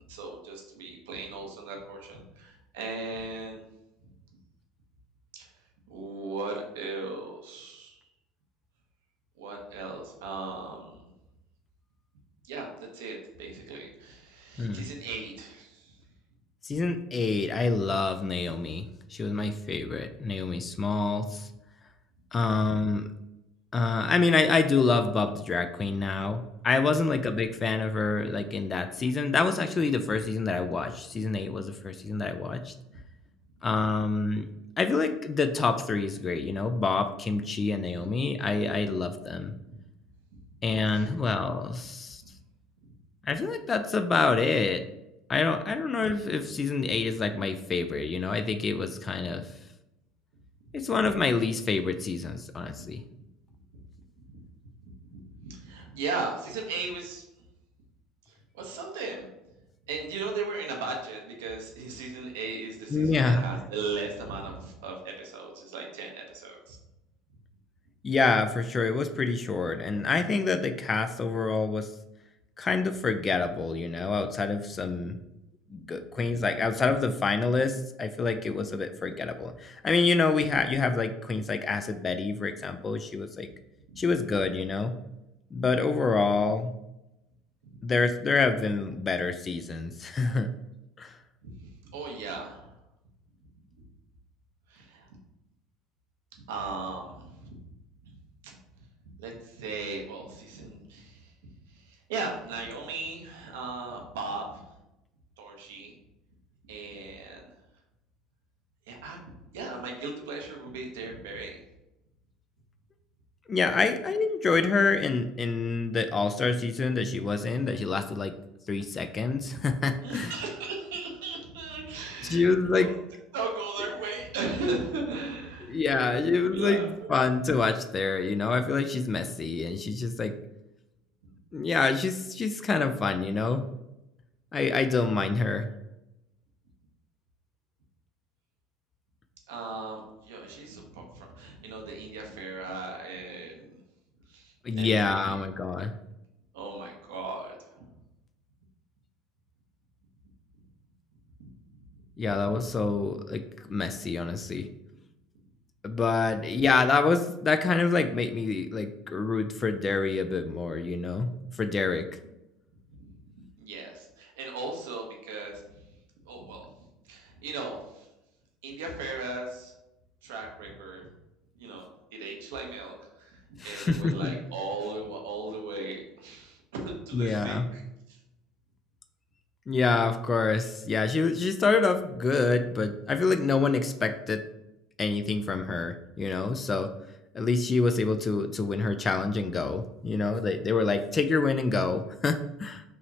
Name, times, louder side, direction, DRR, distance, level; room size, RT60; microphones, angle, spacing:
voice 1, 0.1-3.6 5.3-5.5 5.9-8.0 9.4-11.1 12.5-15.9 39.7-39.8 40.9-41.1 50.7-50.8 52.7-52.8 54.3-54.4 55.1-57.2 58.5-59.3 59.9-66.8 91.4-92.7 94.7-95.1 96.5-97.5 98.4-98.5 99.2-101.3 101.7-104.7 105.4-105.9 106.6-107.5 108.9-109.2 109.5-111.6 119.5-119.6 120.0-122.9 123.3-127.1 139.5-143.8 144.3-145.4 146.5-147.8 151.4-151.5 163.6-165.6 166.3-166.7 167.1-168.1 168.6-169.7 170.2-171.1 171.6-171.9 172.1-177.8 178.1-178.2, right 3 dB, 85° right, 2 dB, 0.8 m, -37 dB
voice 2, 16.6-21.5 22.3-23.1 23.7-32.7 33.6-34.5 34.8-39.5 40.6-42.2 43.2-44.8 45.3-49.5 50.7-53.0 62.9-63.5 68.0-71.9 72.6-75.2 75.7-83.5 84.0-85.0 85.5-86.7 87.8-90.5 91.0-91.1 113.5-118.3 118.7-120.3 122.3-122.9 125.7-130.3 131.5-133.7 134.5-135.7 144.6-145.9 152.2-154.7 155.8-161.3 161.6-162.1 173.6-174.3 177.1-177.7 179.7-184.4 185.0-186.9 187.3-192.8, left 4 dB, 30° left, 9 dB, 0.3 m, -27 dB
4.7 x 2.9 x 2.7 m, 0.89 s
hypercardioid pair, 85°, 0 cm